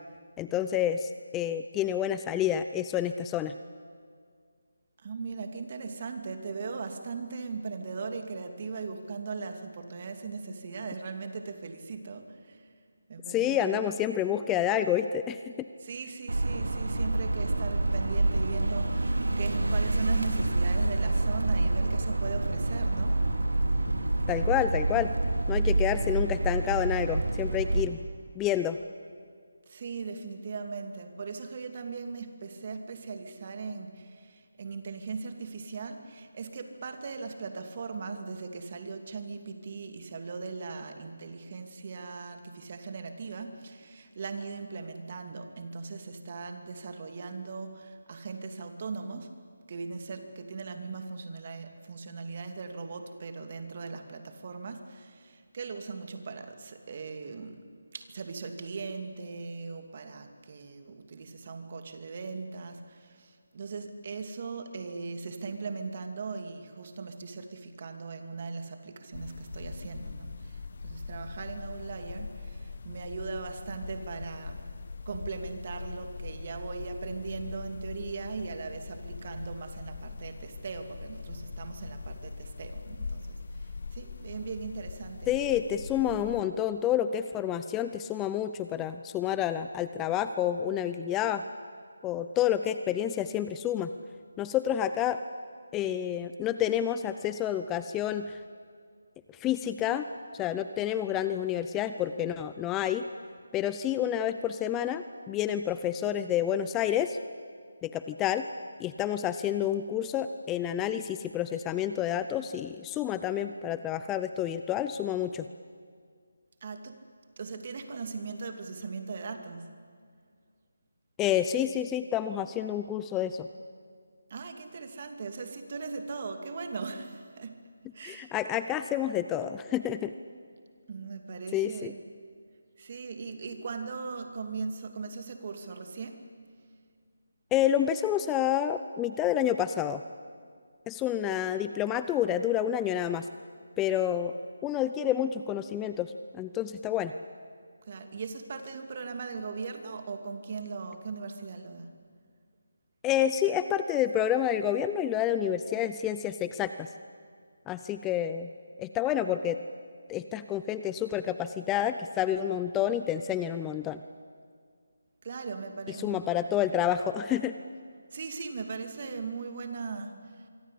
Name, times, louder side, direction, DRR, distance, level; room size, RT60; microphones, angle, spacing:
voice 1, 0.4-3.5 13.3-15.4 24.3-25.1 25.5-28.0 28.4-28.8 85.3-91.4 92.0-93.9 94.4-95.2 95.7-98.4 99.4-100.1 100.3-103.0 103.5-107.2 107.8-108.4 108.8-115.5 121.2-123.5 128.0-130.1 131.5-131.9 137.5-140.0 140.9-143.3 143.8-144.3 144.6-147.1 153.0-156.9 157.7-158.5 158.8-159.6 160.1-164.0 166.0-167.6, left 10 dB, 10° left, 11 dB, 0.6 m, -29 dB
voice 2, 5.0-12.7 13.1-13.8 15.8-23.5 29.7-49.3 49.7-74.6 75.1-85.3 116.6-117.0 117.4-119.7 124.3-128.3 130.9-132.1 132.8-136.3 147.8-151.9 165.2-166.2 168.1-170.5, right 4 dB, 45° right, 6 dB, 2.6 m, -39 dB
sound 1, 16.3-27.8, right 2 dB, 80° right, 2.9 m, -27 dB
sound 2, 69.1-86.4, left 4 dB, 55° left, 1.8 m, -41 dB
24.5 x 24.5 x 8.6 m, 2.1 s
figure-of-eight pair, 160°, 0 cm